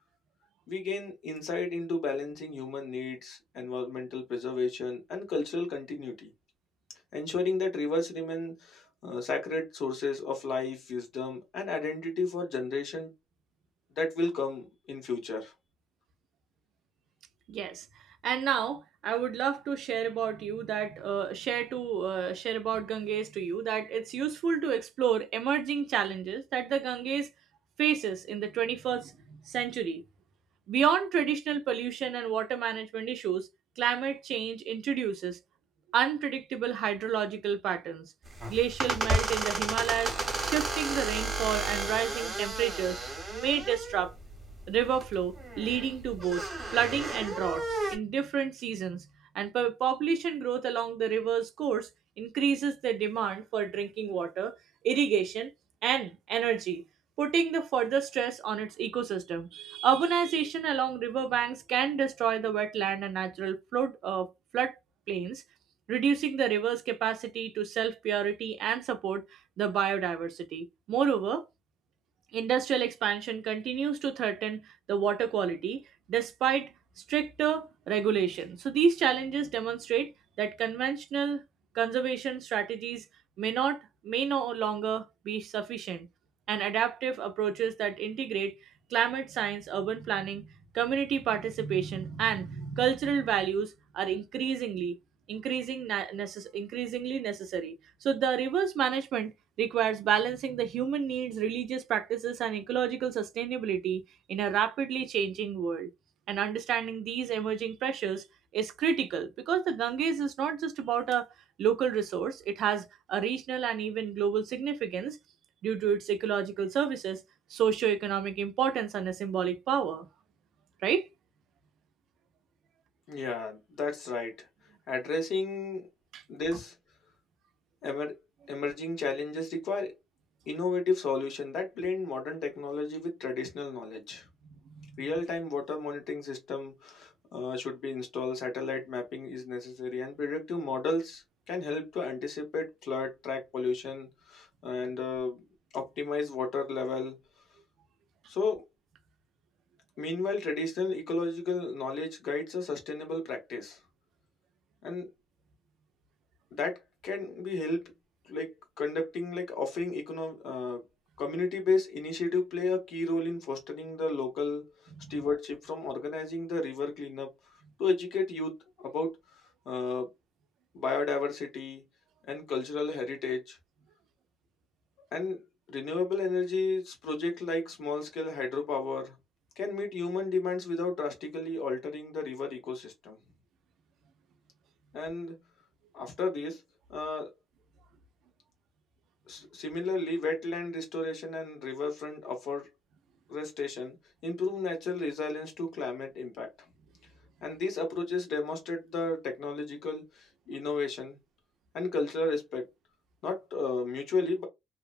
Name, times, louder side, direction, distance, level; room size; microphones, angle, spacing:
voice 1, 0.7-6.3 7.1-13.1 14.0-15.5 123.1-124.5 124.9-125.9 126.3-126.7 127.8-128.1 128.5-129.9 130.5-134.3 135.0-145.4 145.7-147.2 148.3-148.6 150.0-153.8 154.8-155.1 156.5-157.8 158.2-158.5 158.8-160.8 161.2-164.7 165.1-167.3 167.8-168.5 168.8-169.2 169.7-170.1 170.7-171.8 172.3-173.6 175.1-175.4 175.7-179.1 179.6-183.2 184.9-185.4 185.9-186.6 186.9-187.3 189.3-192.7 193.3-194.0 194.2-196.5 197.4-201.2 201.7-202.7 203.2-204.4, left 3 dB, 75° left, 1.0 m, -33 dB
voice 2, 17.5-17.9 18.2-27.3 27.8-30.0 30.7-33.5 33.8-35.4 35.9-38.1 38.5-43.0 43.3-44.1 44.7-46.4 46.7-49.1 49.3-51.9 52.2-54.5 54.8-55.5 55.8-56.8 57.2-64.7 65.1-65.4 65.9-69.2 69.6-71.4 72.3-74.6 74.9-75.8 76.1-76.7 77.1-80.1 80.4-81.4 81.7-83.0 83.4-86.1 86.5-88.5 88.9-95.0 95.3-99.3 99.6-104.0 104.3-105.9 106.3-108.2 108.5-111.3 111.6-115.2 115.6-117.2 117.5-120.1 120.8-121.1 126.1-126.2 134.8-135.0 165.0-165.2, right 8 dB, 75° right, 0.4 m, -30 dB
sound 1, 38.3-48.0, right 2 dB, 25° right, 0.9 m, -33 dB
2.7 x 2.1 x 2.4 m
cardioid pair, 155°, 0 cm